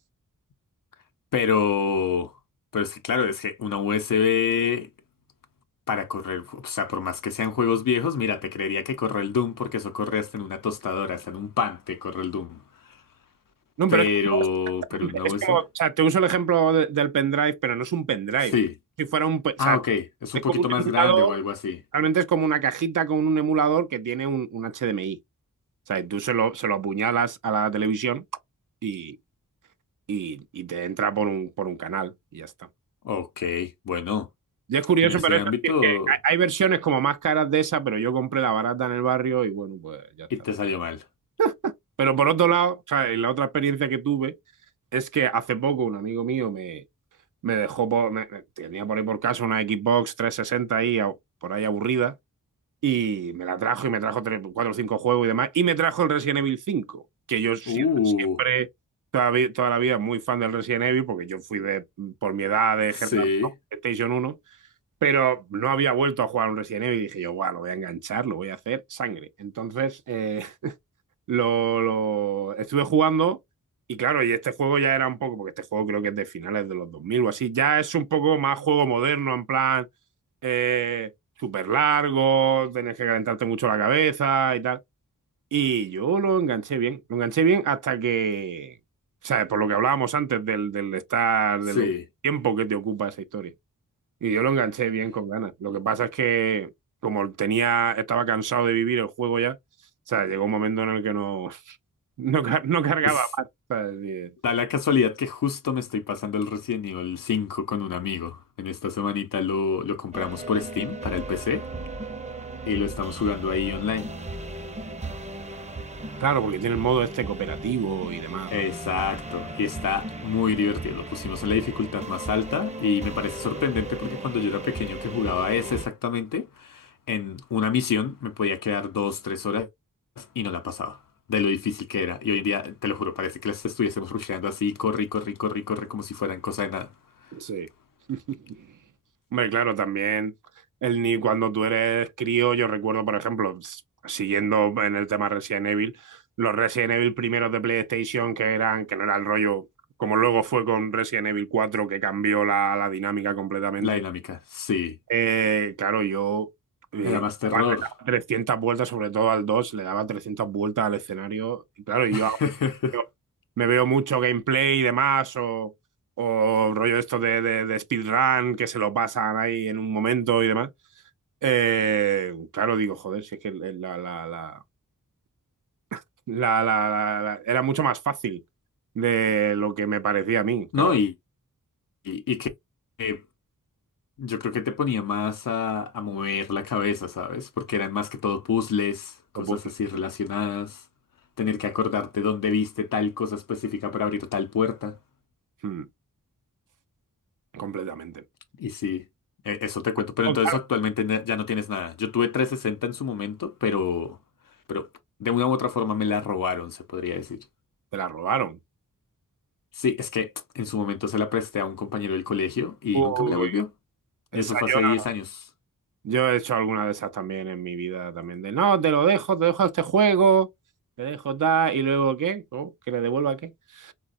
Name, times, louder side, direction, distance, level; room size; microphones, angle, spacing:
voice 1, 1.3-2.3 2.7-4.9 5.9-12.6 13.9-15.6 18.5-18.7 19.6-21.8 33.0-34.3 35.0-36.1 40.3-41.0 57.7-58.4 63.0-63.5 91.7-92.0 103.0-103.2 104.4-111.7 112.7-114.1 118.5-129.7 130.2-131.0 131.3-136.9 153.8-155.0 157.0-157.9 162.1-163.0 180.7-181.1 182.0-182.5 183.0-183.2 184.2-190.8 191.4-195.0 198.6-199.0 199.4-204.2 204.7-204.9 205.2-207.4 209.8-210.3 210.5-213.7 214.3-215.3, left 6 dB, 85° left, 0.6 m, -26 dB
voice 2, 13.8-14.5 15.0-18.5 19.0-19.8 20.5-20.7 21.0-21.4 21.9-25.2 25.9-28.2 28.8-29.2 30.1-32.5 34.7-40.3 41.4-41.7 42.0-44.4 44.9-46.8 47.4-51.1 51.4-52.1 52.8-57.0 57.3-57.9 58.4-58.7 59.1-63.3 63.7-64.4 65.0-70.7 71.3-73.4 73.9-79.9 80.4-81.1 81.4-84.8 85.5-88.7 89.2-91.9 92.2-93.5 94.2-96.7 97.0-99.6 100.1-101.8 102.2-103.3 103.7-104.3 116.2-118.6 137.3-137.7 138.1-138.7 139.3-140.3 140.8-149.7 150.0-153.9 155.1-156.5 156.9-157.2 157.5-157.8 158.1-162.4 162.9-163.0 163.6-165.7 166.2-170.7 171.4-174.6 175.9-176.0 176.3-178.4 179.0-180.9 189.4-189.6 195.6-195.9 197.5-198.2 200.3-200.6 207.9-208.6 212.9-213.6 214.3-215.1 216.0-220.5 221.0-223.9, right 7 dB, 70° right, 0.5 m, -24 dB
sound 1, 110.1-125.9, right 2 dB, 20° right, 0.6 m, -36 dB
3.9 x 2.2 x 2.4 m
cardioid pair, 45°, 32 cm